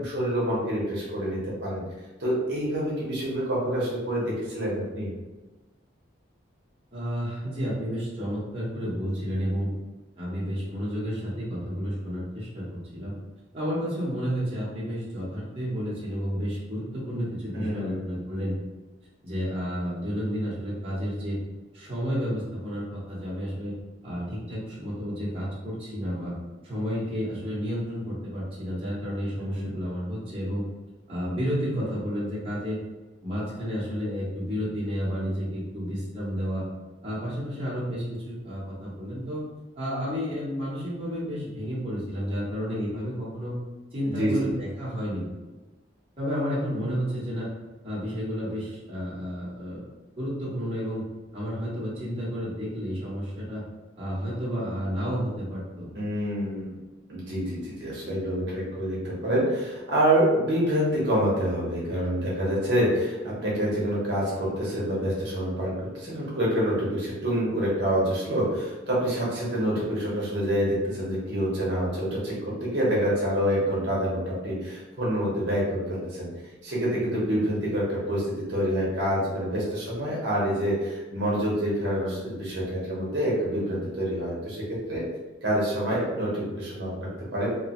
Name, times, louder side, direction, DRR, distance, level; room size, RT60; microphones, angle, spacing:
voice 1, 0.0-1.8 2.2-5.1 17.5-18.0 29.5-29.7 44.0-44.5 55.9-56.7 57.1-76.3 76.6-85.0 85.4-87.5, equal, 65° right, -6 dB, 0.9 m, -27 dB
voice 2, 6.9-9.7 10.2-13.1 13.5-18.6 19.2-21.4 21.7-23.7 24.0-26.3 26.6-30.6 31.1-32.8 33.2-36.6 37.0-39.4 39.8-43.5 43.9-45.3 46.2-47.5 47.8-49.9 50.2-51.0 51.3-53.6 54.0-55.9, equal, 30° right, -8 dB, 1.0 m, -31 dB
3.1 x 2.1 x 2.9 m, 1.2 s
head